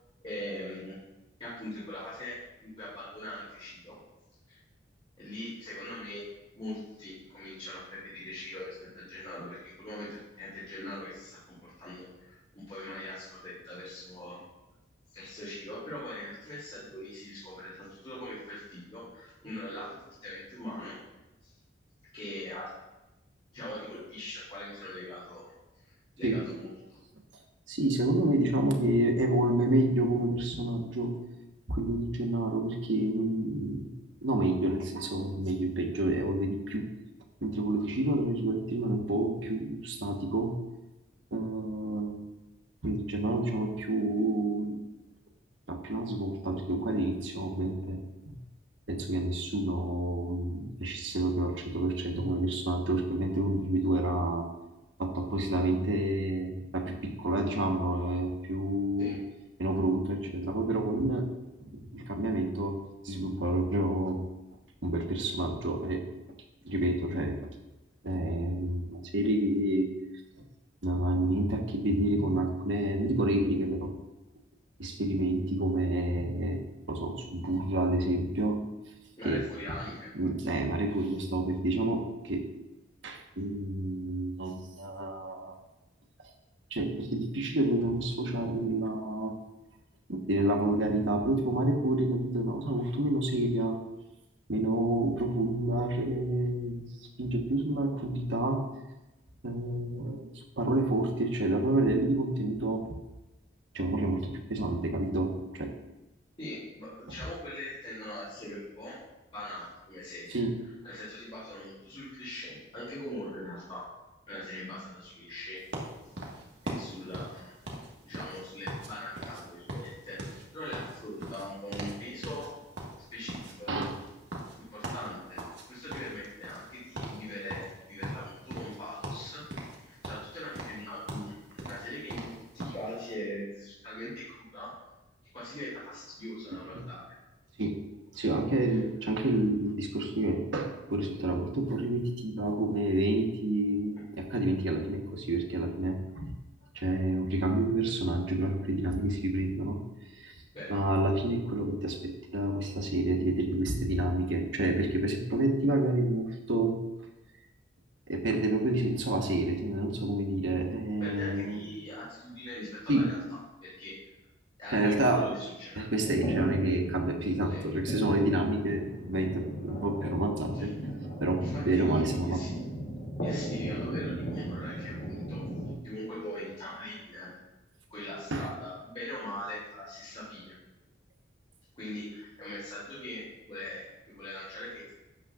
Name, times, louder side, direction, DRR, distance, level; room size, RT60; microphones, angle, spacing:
voice 1, 0.2-0.9 1.4-4.0 4.5-4.6 5.2-6.2 6.5-14.4 15.1-21.0 21.4-21.5 22.1-22.7 23.5-25.5 26.1-27.0 59.0-59.1 79.2-80.1 106.4-109.0 109.3-110.4 110.8-113.8 114.3-115.6 116.6-117.5 118.0-120.2 120.5-122.5 123.1-123.8 124.7-125.4 125.7-129.4 129.7-134.7 135.3-137.2 138.7-138.8 150.5-150.8 161.0-163.2 163.6-163.9 164.6-165.9 167.5-167.6 170.5-170.7 171.4-172.5 173.2-175.4 175.8-177.3 177.9-180.6 181.7-184.9, left 1 dB, 30° left, -10 dB, 2.9 m, -42 dB
voice 2, 27.7-31.2 31.7-33.9 34.2-36.9 37.4-40.6 41.3-42.3 42.8-44.8 45.7-48.3 48.9-54.5 55.0-59.2 59.6-61.3 61.6-64.3 64.8-66.1 66.6-67.4 68.0-69.9 70.8-73.9 74.8-78.7 79.2-79.5 80.1-82.5 83.0-85.6 86.7-89.4 90.1-93.8 94.5-96.8 97.2-98.7 99.4-102.9 103.7-105.7 110.3-110.6 123.7-123.9 136.7-136.8 137.6-137.8 138.1-146.3 146.7-149.8 150.1-150.3 150.7-156.8 158.1-161.6 162.9-163.1 164.7-165.3 165.8-170.8 171.2-172.5 178.3-178.5, right 1 dB, 90° right, 3 dB, 1.2 m, -29 dB
sound 1, 115.7-118.9 119.2-119.4 119.7-122.0 122.2-122.5 122.8-125.6 125.9-126.7 127.0-127.2 127.5-128.8 129.0-129.8 130.0-132.8, right 1 dB, 70° right, 1.6 m, -40 dB
sound 2, 166.0-175.7, right 1 dB, 70° left, 2.6 m, -36 dB
11.5 x 8.8 x 2.5 m, 0.99 s
head